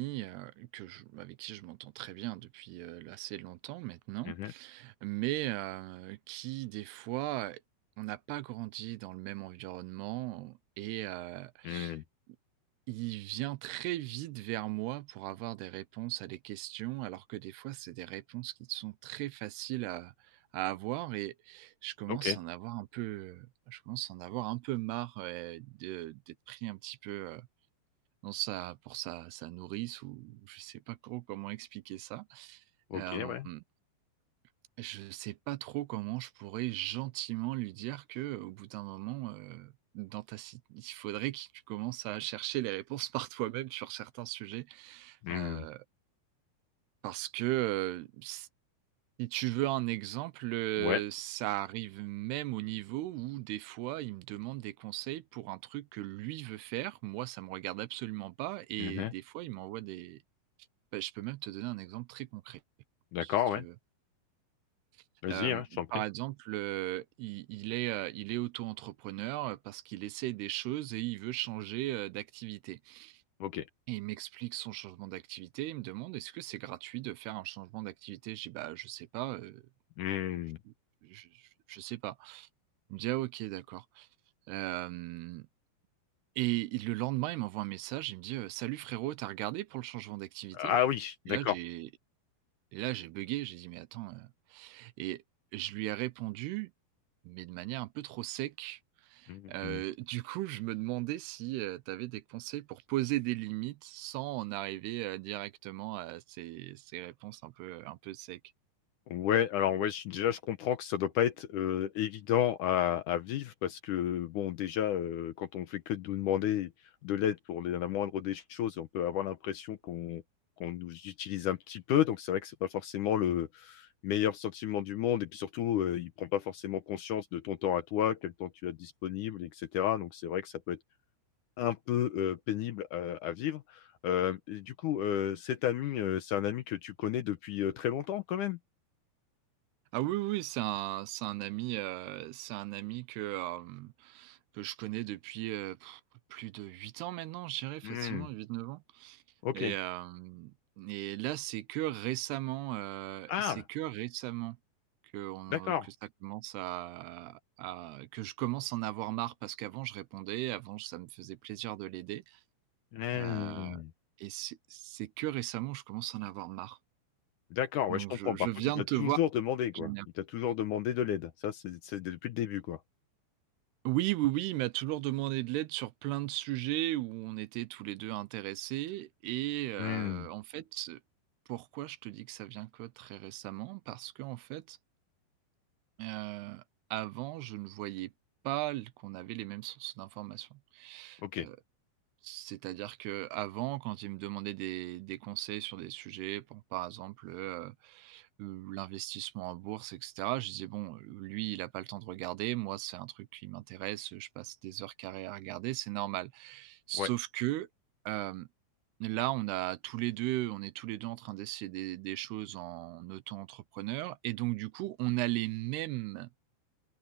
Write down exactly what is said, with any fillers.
Heu, que je avec qui je m'entends très bien depuis, heu, l assez longtemps maintenant, Mmh mh. mais heu, qui des fois on n'a pas grandi dans le même environnement et heu, Mmh. il vient très vite vers moi pour avoir des réponses à des questions, alors que des fois c'est des réponses qui sont très faciles à à avoir et je commence à OK. en avoir un peu je commence à en avoir un peu marre, heu, de d'être pris un petit peu, heu, dans sa pour sa sa nourrice ou je sais pas trop comment expliquer ça. OK, ouais. Hem je sais pas trop comment je pourrais gentiment lui dire qu'au bout d'un moment, heu, dans ta sit il faudrait que tu commences à chercher les réponses par toi-même sur certains sujets, Mmh. heu parce que, heu, s si tu veux un exemple, Ouais. heu, ça arrive même au niveau où des fois il me demande des conseils pour un truc que lui veut faire. Moi ça me regarde absolument pas Mmh et mh. des fois il m'envoie des bah, je peux même te donner un exemple très concret, si D'accord, tu ouais. veux. Vas-y, hein, Hem, je t'en par prie. exemple, heu, il il est, heu, il est auto-entrepreneur parce qu'il essaie des choses et il veut changer, heu, d'activité OK. et il m'explique son changement d'activité. Il me demande: «Est-ce que c'est gratuit de faire un changement d'activité?» je dis: «Bah, je sais pas, heu, Mmh. je je je sais pas». Il me dit: «Ah OK, d'accord». Hem et le lendemain, il m'envoie un message, il me dit, heu: «Salut frérot, tu as regardé pour le changement d'activité?» Ah oui, et là d'accord. j'ai et là j'ai buggé, j'ai dit: «Mais attends, heu» et je lui ai répondu, mais de manière un peu trop sec. Mmh mh. Heu, du coup, je me demandais si, heu, tu avais des conseils pour poser des limites sans en arriver, heu, directement à ces ces réponses un peu un peu sec? Ouais, alors ouais, j déjà je comprends que ça doit pas être, heu, évident à à vivre parce que bon déjà, heu, quand on fait que de nous demander de l'aide pour les la moindre des choses, on peut avoir l'impression qu'on qu'on nous utilise un petit peu, donc c'est vrai que c'est pas forcément le meilleur sentiment du monde et puis surtout, heu, il prend pas forcément conscience de ton temps à toi, quel temps tu as disponible et cetera, donc c'est vrai que ça peut être un peu, heu, pénible, heu, à vivre. Heu et du coup, heu, cet ami, heu, c'est un ami que tu connais depuis, heu, très longtemps quand même? Ah oui, oui, c'est un c'est un ami, heu, c'est un ami que, hem, que je connais depuis, heu, plus de huit ans maintenant, je dirais facilement Mmh. huit-neuf ans et OK. hem et là, c'est que récemment, heu, c'est Ah! que récemment qu'on que D'accord. ça commence à à que je commence à en avoir marre parce qu'avant je répondais, avant ça me faisait plaisir de l'aider, heu Mmh. et c'est c'est que récemment je commence à en avoir marre. D'accord, ouais, je Donc je comprends. je Par contre, il viens de t'a te voir toujours demandé, quoi? Il t'a toujours demandé de l'aide? Ça, c'est c'est depuis le début, quoi? Oui, oui, oui, il m'a toujours demandé de l'aide sur plein de sujets où on était tous les deux intéressés et Mmh. heu, en fait, pourquoi je te dis que ça vient que très récemment? Parce qu'en fait heu, avant, je ne voyais pas l qu'on avait les mêmes sources d'informations. OK. Heu, c'est-à-dire qu'avant, quand il me demandait des des conseils sur des sujets, pour par exemple, heu heu, l'investissement en bourse et cetera, je disais: «Bon, lui, il a pas le temps de regarder, moi, c'est un truc qui m'intéresse, je passe des heures carrées à regarder, c'est normal». Ouais. Sauf que, hem, là, on a tous les deux on est tous les deux en train d'essayer des des choses en auto-entrepreneur et donc du coup, on a les mêmes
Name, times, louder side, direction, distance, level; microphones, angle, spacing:
voice 1, 0.0-7.6 8.0-12.0 12.9-27.5 28.2-32.6 32.9-33.6 34.8-45.8 47.0-48.5 49.2-60.2 60.9-62.6 63.2-63.7 65.3-65.6 65.9-73.2 73.9-79.6 80.7-80.8 81.0-82.5 82.9-84.1 84.5-85.5 86.4-90.7 91.3-91.9 92.7-95.2 95.5-96.7 97.3-98.8 99.1-108.4 139.9-146.0 146.3-149.2 149.5-154.6 155.1-155.7 156.2-162.4 163.1-163.8 164.2-166.8 167.9-169.2 169.7-170.1 173.8-181.0 181.5-184.8 186.0-186.6 186.9-188.1 188.4-191.6 192.2-207.7 208.1-208.5 209.0-216.3, right 18 dB, 85° right, 2.8 m, -37 dB
voice 2, 11.6-12.0 22.1-22.4 32.9-33.5 45.2-45.7 50.8-51.0 58.8-59.1 63.1-63.7 65.2-65.9 73.4-73.7 80.0-80.6 90.5-91.6 99.3-99.8 109.1-116.7 117.0-120.2 120.6-130.8 131.6-138.6 147.8-148.3 149.4-149.7 153.3-153.6 155.5-155.9 162.9-163.9 167.5-168.5 168.8-169.9 170.2-172.8 179.8-180.3 191.2-191.5 207.0-207.1, left 10 dB, 70° left, 2.0 m, -32 dB
omnidirectional pair, 4.6 m